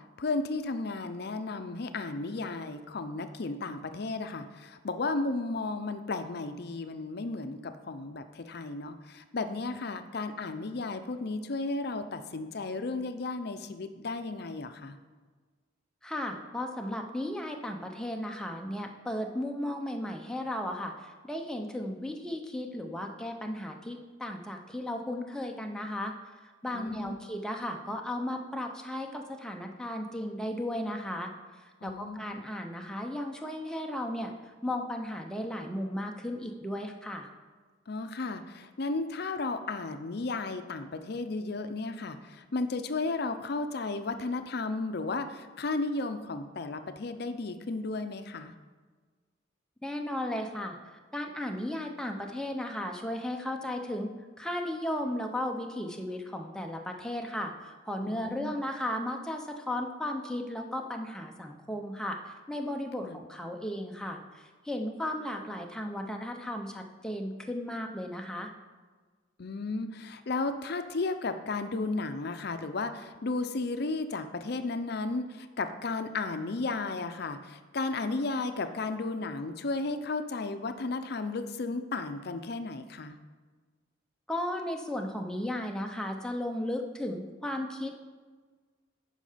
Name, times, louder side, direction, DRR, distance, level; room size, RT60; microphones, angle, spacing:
voice 1, 0.2-15.0 26.7-27.2 31.8-32.2 37.9-48.5 58.1-58.5 63.0-63.2 69.4-83.2, left 3 dB, 55° left, 9 dB, 0.6 m, -34 dB
voice 2, 16.0-26.1 26.6-31.3 31.8-34.3 34.6-37.3 49.8-50.8 51.1-54.1 54.4-68.5 84.3-87.9, left 1 dB, 5° left, 2 dB, 0.7 m, -35 dB
9.3 x 5.5 x 5.0 m, 1.4 s
head